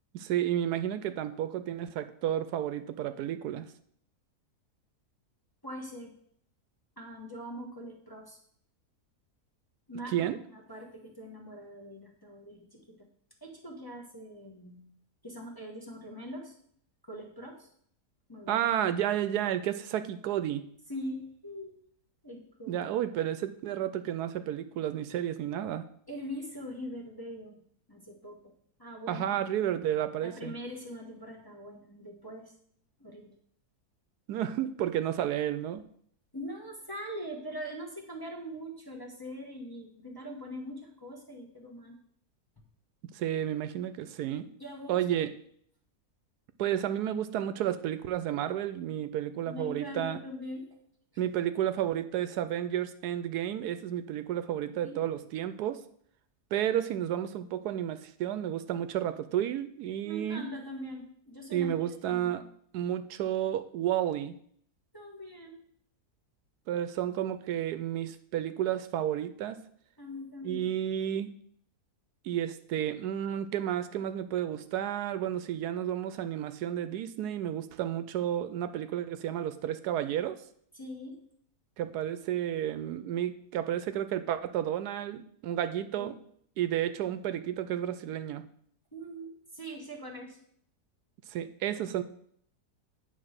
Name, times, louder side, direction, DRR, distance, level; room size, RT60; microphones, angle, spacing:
voice 1, 0.1-3.7 10.1-10.4 18.5-20.6 22.7-25.9 29.1-30.5 34.3-35.8 43.1-44.5 44.9-45.3 46.6-50.2 51.2-55.8 56.5-60.4 61.5-62.4 62.7-64.4 66.7-69.6 70.4-71.3 72.2-80.4 81.8-86.2 86.6-88.4 91.3-92.0, right 11 dB, 80° right, 11 dB, 1.1 m, -31 dB
voice 2, 5.6-6.1 7.0-8.4 9.9-13.1 13.4-14.9 15.2-16.5 17.0-17.7 18.3-18.6 20.9-21.7 22.2-22.8 26.1-27.6 27.9-28.5 28.8-29.3 30.2-32.5 33.0-33.3 36.3-41.9 44.6-45.0 49.4-50.8 54.8-55.1 60.0-61.7 62.1-62.5 64.9-65.6 70.0-70.7 80.7-81.2 86.0-86.2 88.9-90.4, equal, 15° left, -1 dB, 0.9 m, -42 dB
8.7 x 3.7 x 6.4 m, 0.64 s
omnidirectional pair, 1.7 m